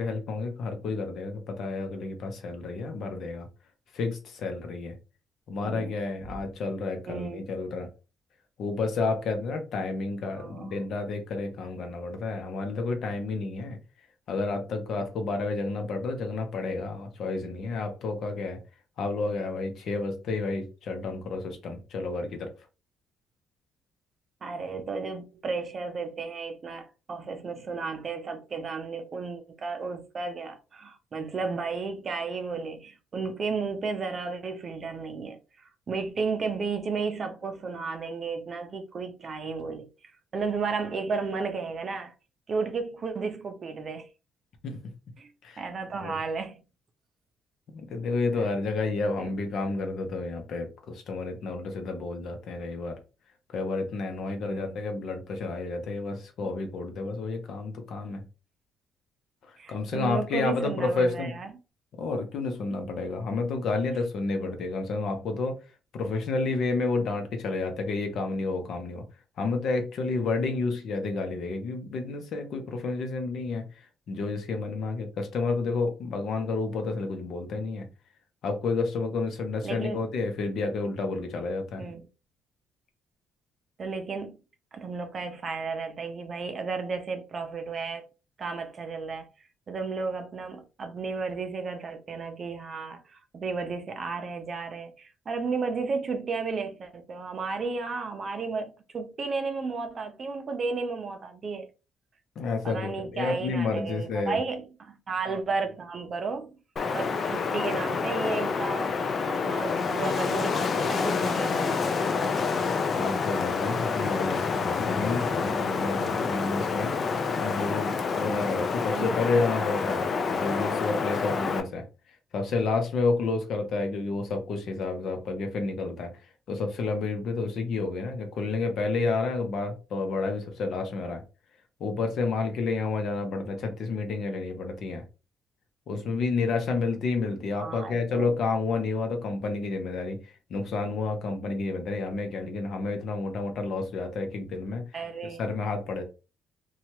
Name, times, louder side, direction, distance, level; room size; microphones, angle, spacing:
voice 1, 0.0-3.5 3.9-5.0 5.5-7.9 8.6-13.8 14.3-18.6 19.0-22.5 44.6-44.8 45.4-45.6 46.0-46.1 47.7-53.0 53.5-58.2 59.4-61.4 62.0-65.6 65.9-69.0 69.4-77.9 78.4-81.8 102.4-104.4 112.9-121.9 122.3-126.2 126.5-131.2 131.8-135.0 135.9-144.9 145.4-146.0, left 3 dB, 60° left, 0.8 m, -30 dB
voice 2, 5.6-5.9 7.1-7.4 10.3-10.8 24.4-42.1 42.5-44.1 45.2-45.3 45.6-46.6 48.4-48.5 49.2-49.3 54.5-54.8 56.4-56.5 59.6-61.5 79.6-80.1 81.8-82.0 83.8-84.4 84.7-88.0 88.4-101.7 102.6-106.6 106.9-109.0 109.3-111.9 118.9-119.2 137.6-138.4 144.9-145.5, right 4 dB, 35° right, 0.5 m, -33 dB
Wind, 106.8-121.6, left 5 dB, 40° left, 0.4 m, -28 dB
2.9 x 2.3 x 2.9 m
cardioid pair, 130°, 0 cm